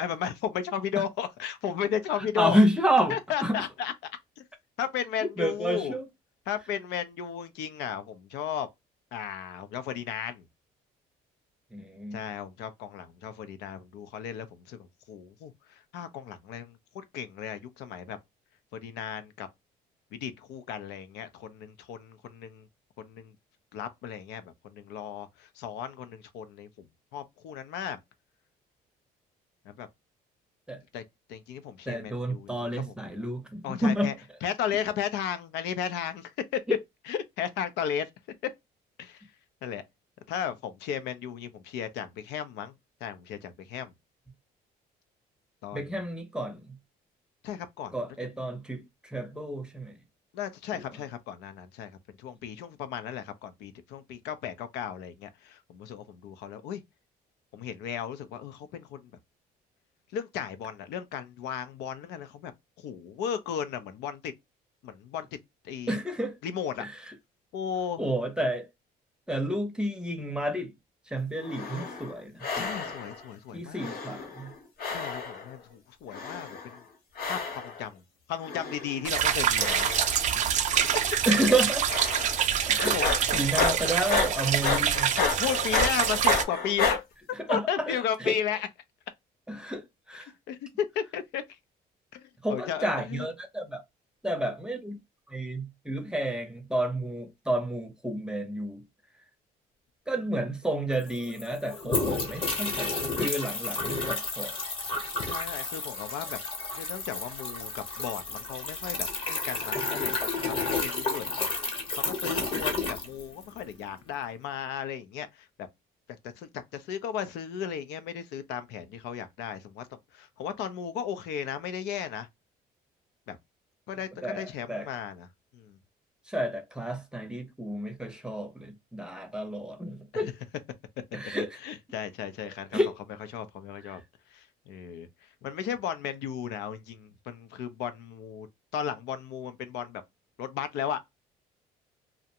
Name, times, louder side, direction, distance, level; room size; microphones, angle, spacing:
voice 1, 0.0-2.6 3.1-3.9 4.4-4.5 4.8-5.9 6.5-8.7 9.1-10.5 12.1-14.8 15.1-18.2 18.8-19.5 20.1-22.7 23.0-23.3 23.7-26.9 27.1-28.0 29.7-29.9 30.9-31.0 31.3-32.9 33.6-34.1 34.4-36.6 37.1-38.1 39.0-39.2 39.6-39.8 40.3-42.7 43.0-43.9 45.6-45.8 47.4-47.9 50.3-51.9 52.2-56.8 57.5-59.0 60.1-62.5 62.8-64.3 64.8-65.3 65.6-66.0 66.4-66.8 67.5-68.0 72.6-73.9 74.9-76.8 77.3-78.0 78.3-80.5 82.6-83.1 85.2-87.0 87.5-88.7 90.5-91.4 92.1-93.3 105.2-106.4 106.8-115.5 116.4-119.9 120.1-122.3 123.3-123.4 123.9-125.3 125.5-125.8 131.6-132.8 133.3-134.0 134.3-135.1 135.4-138.5 138.7-140.0 140.4-141.0, left 9 dB, 85° left, 0.5 m, -35 dB
voice 2, 2.1-3.6 5.4-6.1 11.7-12.3 30.7-30.8 31.9-34.1 36.7-36.8 45.7-46.8 47.9-50.0 50.7-50.8 65.9-66.4 66.8-67.1 68.0-68.7 69.3-70.7 71.1-72.7 73.5-74.5 81.3-81.9 82.7-85.5 87.4-88.4 89.5-90.3 92.4-93.8 94.2-95.0 95.3-98.8 100.1-102.9 103.2-104.5 124.2-124.9 126.3-130.3 131.1-131.6 132.7-133.0, right 1 dB, 5° right, 0.6 m, -30 dB
sound 1, 71.4-72.1 72.4-73.2 73.8-74.5 74.8-75.5 76.1-76.8 77.2-77.8 78.4-79.1 79.6-80.3 80.7-81.2 81.9-82.5 82.8-87.0, left 5 dB, 60° left, 0.9 m, -31 dB
sound 2, 79.0-86.4, right 9 dB, 45° right, 0.4 m, -26 dB
sound 3, 100.7-100.8 100.9-113.7, left 3 dB, 35° left, 1.0 m, -31 dB
2.5 x 2.1 x 2.7 m
cardioid pair, 110°, 17 cm